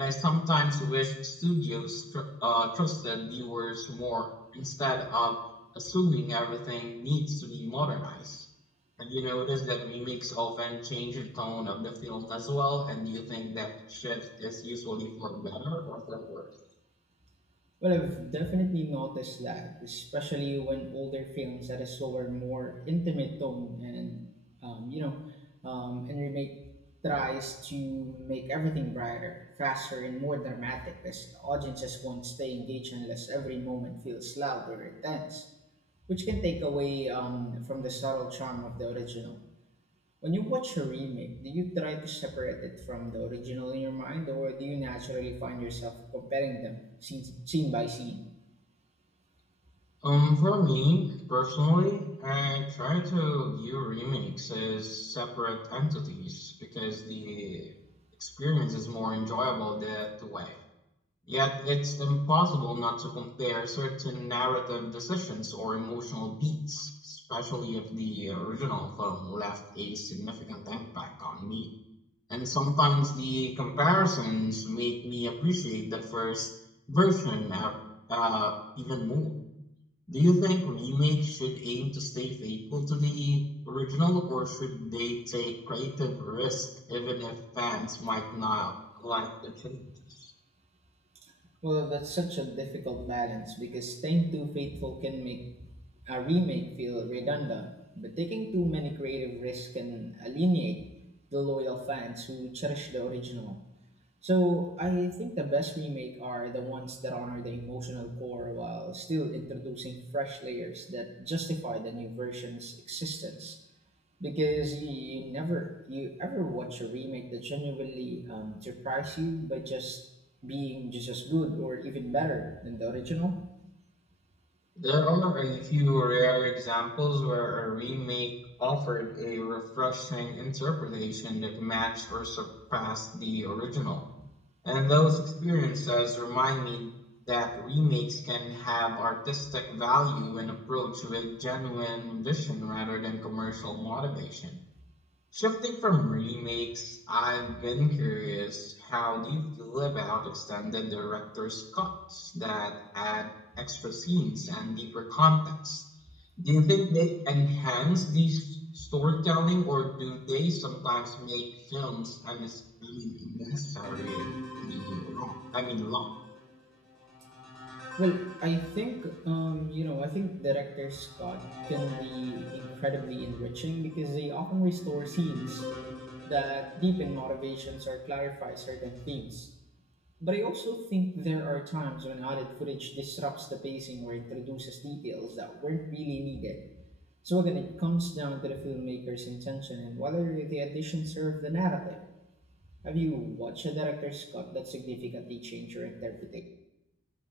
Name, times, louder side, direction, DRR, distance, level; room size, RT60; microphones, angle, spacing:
voice 1, 0.0-5.4 5.7-8.4 9.0-16.4 50.0-57.7 58.2-60.5 61.3-71.7 72.3-76.5 76.9-77.7 78.1-79.3 80.1-88.7 89.0-89.8 124.8-128.3 128.6-134.0 134.6-136.9 137.3-144.6 145.3-153.3 153.6-155.8 156.4-164.3 164.6-166.1, left 1 dB, 20° left, 1 dB, 1.1 m, -30 dB
voice 2, 17.8-24.2 24.6-25.2 25.6-26.5 27.0-35.5 36.1-39.4 40.2-48.2 91.6-95.4 96.1-97.7 98.0-100.8 101.3-103.6 104.2-113.6 114.2-120.0 120.4-123.3 168.0-171.4 171.7-175.6 176.3-179.5 180.2-186.6 187.2-192.0 192.8-196.4, right 1 dB, 35° right, 4 dB, 1.0 m, -33 dB
sound 1, 163.8-169.6 170.1-170.2 170.8-178.0 178.6-179.2, left 2 dB, ahead, 5.0 m, -45 dB
15.0 x 13.0 x 2.5 m, 0.88 s
head